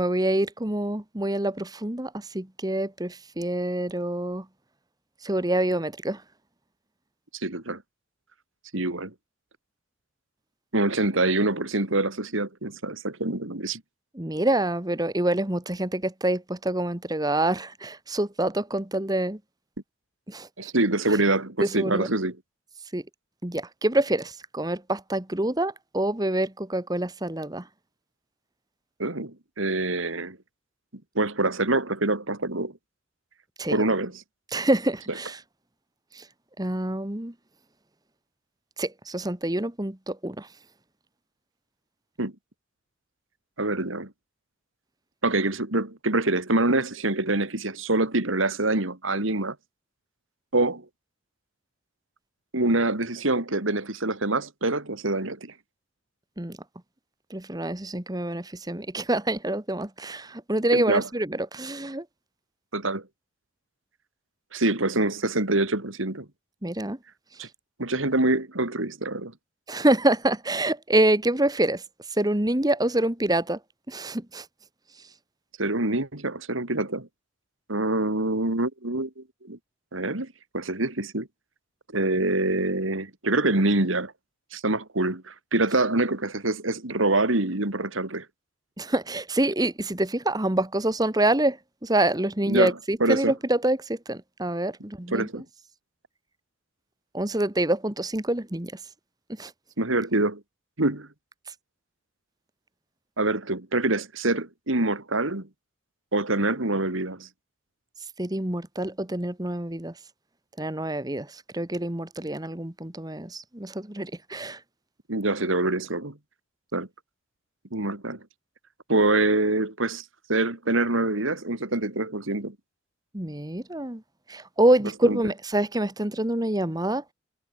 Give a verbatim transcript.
Me voy a ir como muy en la profunda, así que prefiero seguridad biométrica. Sí, total. Sí, igual. Un ochenta y uno por ciento de la sociedad piensa exactamente lo mismo. Mira, pero igual es mucha gente que está dispuesta como a entregar sus datos con tal de, Sí, de seguridad, de pues sí, la verdad seguridad. es que sí. Sí, ya. ¿Qué prefieres? ¿Comer pasta cruda o beber Coca-Cola salada? Uh, eh, pues por hacerlo, prefiero pasta cruda. Por Sí. una vez. Sí. Am, sí, sesenta y uno punto uno. Hmm. A ver, ya. Ok, ¿qué, qué prefieres? ¿Tomar una decisión que te beneficia solo a ti, pero le hace daño a alguien más? ¿O una decisión que beneficia a los demás, pero te hace daño a ti? No, prefiero una decisión que me beneficie a mí, que va a dañar a los demás. Uno tiene que Ya, ponerse primero. total. Sí, pues un sesenta y ocho por ciento. Mira. Mucha, mucha gente muy altruista, la verdad. Eh, ¿qué prefieres? ¿Ser un ninja o ser un pirata? ¿Ser un ninja o ser un pirata? Mm, a ver, pues es difícil. Eh, yo creo que el ninja está más cool. Pirata, lo único que haces es, es robar y emborracharte. Sí, y, y si te fijas, ambas cosas son reales. O sea, los ninjas Ya, por existen y los eso, piratas existen. A ver, los por eso. ninjas. Un setenta y dos punto cinco de los ninjas. Es más divertido. A ver, tú, ¿prefieres ser inmortal o tener nueve vidas? ¿Ser inmortal o tener nueve vidas? Tener nueve vidas. Creo que la inmortalidad en algún punto me, me saturaría. Yo sí te volverías loco. Ser inmortal. Pues, pues ser, tener nueve vidas, un setenta y tres por ciento. Mira. Oh, Bastante. discúlpame, ¿sabes que me está entrando una llamada?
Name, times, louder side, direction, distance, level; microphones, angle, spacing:
voice 1, 0.0-4.4 5.2-6.2 14.1-19.4 20.3-20.5 21.6-22.1 22.9-23.0 23.4-27.6 33.6-33.8 34.5-35.4 36.2-36.3 36.6-37.3 38.8-40.5 56.4-56.6 57.3-62.0 66.6-67.0 69.7-71.8 72.2-73.6 73.9-74.4 88.8-95.4 97.1-98.7 99.4-99.5 108.2-109.9 110.6-111.3 111.5-114.6 123.1-124.0 124.3-127.0, right 1 dB, 20° right, 1.5 m, -26 dB
voice 2, 7.4-7.8 8.7-9.1 10.7-13.8 20.6-22.4 29.0-30.4 31.1-32.7 33.7-34.2 42.2-42.3 43.6-44.1 45.2-49.6 50.5-50.9 52.5-55.5 60.7-61.1 62.7-63.0 64.5-66.3 67.4-67.5 67.8-69.3 75.6-77.1 77.7-79.6 79.9-80.3 80.5-81.3 81.9-84.1 84.5-88.2 92.5-92.7 93.0-93.3 95.1-95.4 99.8-100.4 100.8-101.1 103.2-105.5 106.1-107.3 115.1-116.2 116.7-116.9 117.7-118.2 118.9-122.6 125.0-125.2, right 2 dB, 75° right, 2.8 m, -25 dB
head